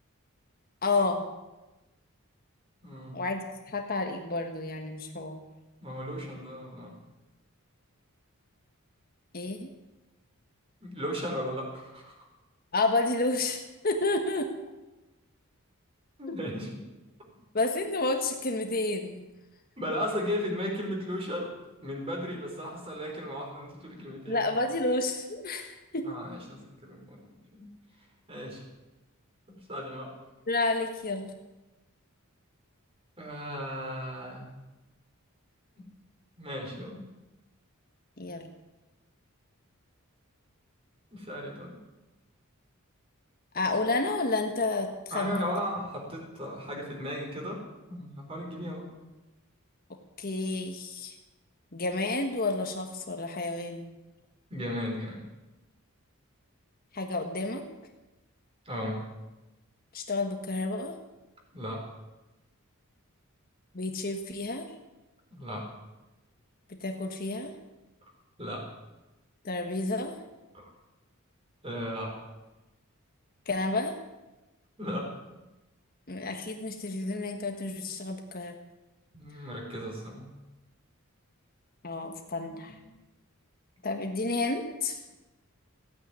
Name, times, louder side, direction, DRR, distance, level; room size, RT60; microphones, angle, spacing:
voice 1, 0.8-1.3 3.1-5.4 9.3-9.7 12.7-14.5 16.3-16.4 17.5-19.3 24.3-26.1 30.5-31.3 38.2-38.5 43.5-44.9 45.1-45.5 50.2-51.1 51.7-53.8 56.9-57.6 59.9-60.9 63.7-64.7 66.7-67.5 69.4-70.1 73.5-73.9 76.1-78.5 81.8-82.9 83.8-85.0, left 2 dB, 45° left, 4 dB, 1.5 m, -30 dB
voice 2, 2.8-3.2 5.8-7.0 10.8-12.3 16.2-16.8 19.8-21.5 21.8-24.4 26.0-27.7 28.3-28.6 29.5-30.1 33.2-34.5 36.4-37.1 41.1-41.8 45.1-48.9 54.5-55.2 58.6-59.0 61.5-61.8 65.3-65.7 68.4-68.7 70.5-70.7 71.6-72.3 74.8-75.1 79.1-80.3, equal, 25° right, 0 dB, 4.5 m, -36 dB
15.5 x 9.5 x 9.7 m, 1.1 s
head